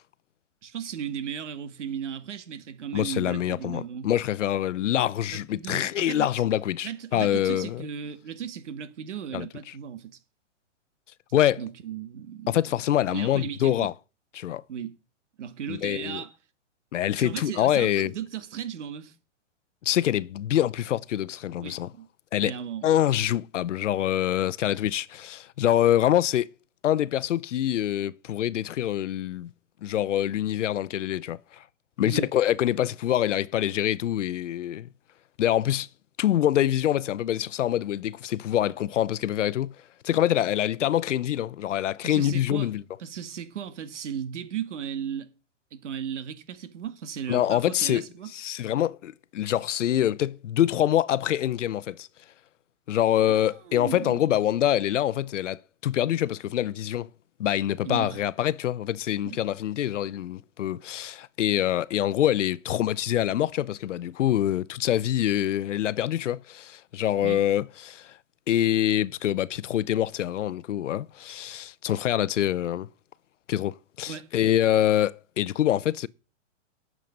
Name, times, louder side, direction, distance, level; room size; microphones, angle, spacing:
voice 1, 0.6-4.1 5.3-6.3 6.8-10.2 11.6-12.6 13.1-13.9 14.7-15.0 15.4-16.3 17.2-19.1 21.6-22.1 22.4-22.9 32.0-32.3 42.0-42.7 43.0-45.3 45.7-48.3 53.3-54.3 57.8-58.2 59.2-59.5 67.2-67.4 74.1-74.3, right 8 dB, 70° right, 2.1 m, -36 dB
voice 2, 2.9-7.9 9.3-9.5 11.3-11.6 12.5-13.9 14.3-14.6 15.7-16.2 16.9-18.1 19.8-21.9 22.3-22.5 22.8-26.6 26.8-29.5 29.8-31.6 32.0-34.9 35.4-35.9 36.2-39.7 40.0-42.8 47.3-48.0 48.3-52.1 52.9-57.1 57.4-68.1 68.5-72.9 73.5-76.1, left 12 dB, 75° left, 0.7 m, -25 dB
10.5 x 7.5 x 5.3 m
hypercardioid pair, 165°, 37 cm